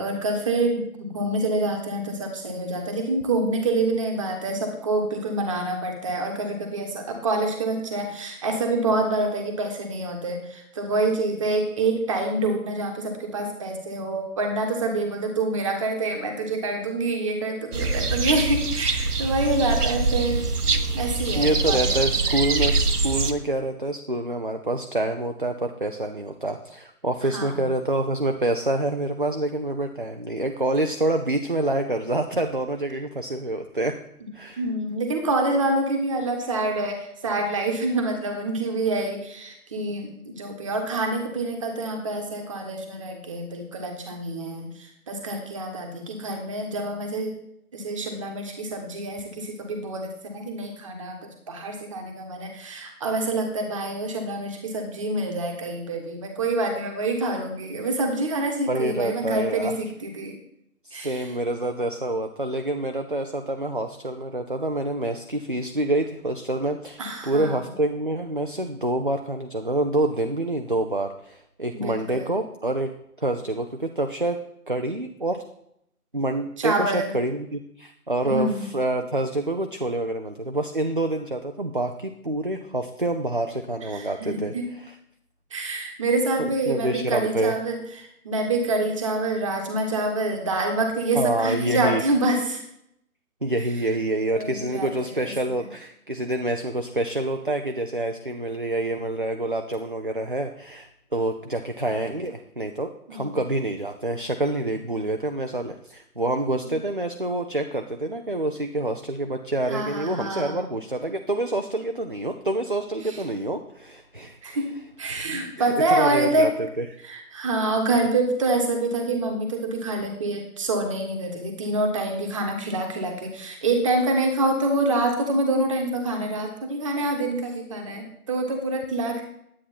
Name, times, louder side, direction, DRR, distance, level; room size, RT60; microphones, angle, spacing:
voice 1, 0.0-20.4 20.9-22.3 27.3-27.7 34.6-47.3 47.7-60.4 60.9-61.2 67.0-67.6 71.7-72.3 76.6-77.1 78.2-78.7 83.9-84.7 85.5-92.6 94.3-95.3 103.1-103.3 106.6-106.8 109.6-110.6 113.0-113.2 114.4-114.7 115.0-116.6 117.0-129.2, right 2 dB, 20° right, 3 dB, 1.2 m, -26 dB
sound 1, 17.7-23.3, right 3 dB, 85° right, 1.0 m, -24 dB
voice 2, 21.4-33.9 34.3-34.6 58.7-59.8 60.8-72.9 73.2-74.4 74.7-75.4 76.1-84.5 86.7-87.6 91.1-92.0 93.4-114.6 115.1-115.3 115.6-116.5 116.8-116.9, right 1 dB, 40° right, 5 dB, 0.4 m, -27 dB
10.0 x 8.5 x 4.1 m, 0.75 s
figure-of-eight pair, 150°, 45 cm